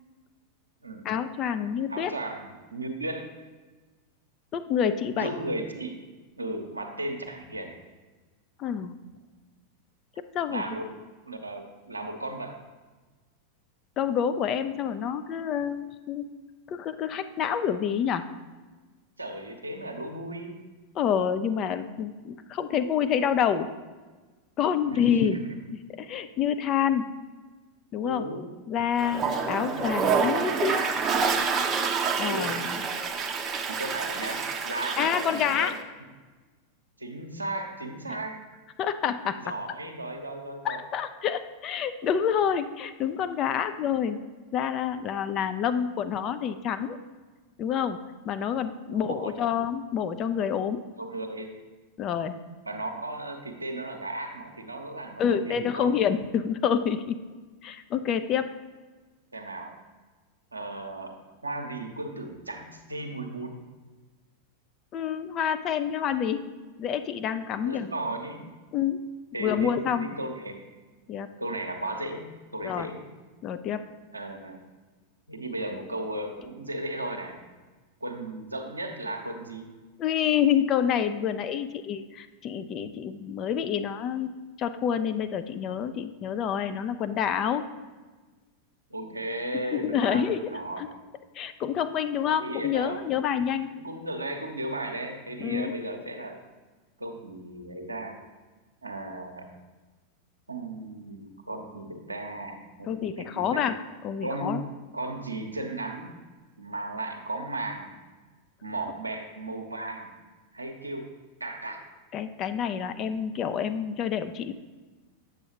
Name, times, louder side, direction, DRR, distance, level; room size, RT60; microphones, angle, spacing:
voice 1, 1.0-2.1 4.5-5.3 8.6-9.0 10.3-10.6 14.0-16.3 16.7-18.2 20.9-23.7 24.6-25.4 26.0-27.1 27.9-28.3 28.7-30.8 32.2-32.8 35.0-35.7 38.8-39.4 40.6-44.2 44.5-47.0 47.6-50.8 52.0-52.4 55.2-57.2 57.6-58.5 64.9-66.4 66.8-67.9 68.7-69.0 69.4-70.1 71.1-71.3 72.6-72.9 73.4-73.8 80.0-84.3 84.6-87.7 89.7-90.4 90.8-90.9 91.3-93.8 95.4-95.7 102.9-103.8 104.0-104.6 112.1-114.5, left 8 dB, 35° left, 10 dB, 0.4 m, -27 dB
voice 2, 1.9-3.3 5.1-6.0 6.4-7.7 10.5-10.9 11.2-12.6 19.2-20.6 24.9-25.6 28.0-28.5 29.6-29.8 32.2-32.5 33.7-35.8 37.0-38.4 39.3-40.8 48.9-49.3 51.0-51.5 52.6-55.9 59.3-59.7 60.5-61.2 61.4-63.6 67.6-68.5 69.3-70.6 71.4-73.0 74.1-74.7 75.3-77.4 78.0-79.7 88.9-91.0 92.4-93.0 93.8-96.4 97.0-98.2 98.8-99.4 100.5-103.6 104.2-104.6 104.9-106.2 106.5-107.9 108.6-110.1 110.5-111.1 111.4-111.8, right 2 dB, 80° right, 3 dB, 0.8 m, -35 dB
Toilet flush, 29.0-35.8, right 5 dB, 25° right, 0.6 m, -28 dB
8.2 x 7.0 x 2.9 m, 1.3 s
figure-of-eight pair, 90°, 0 cm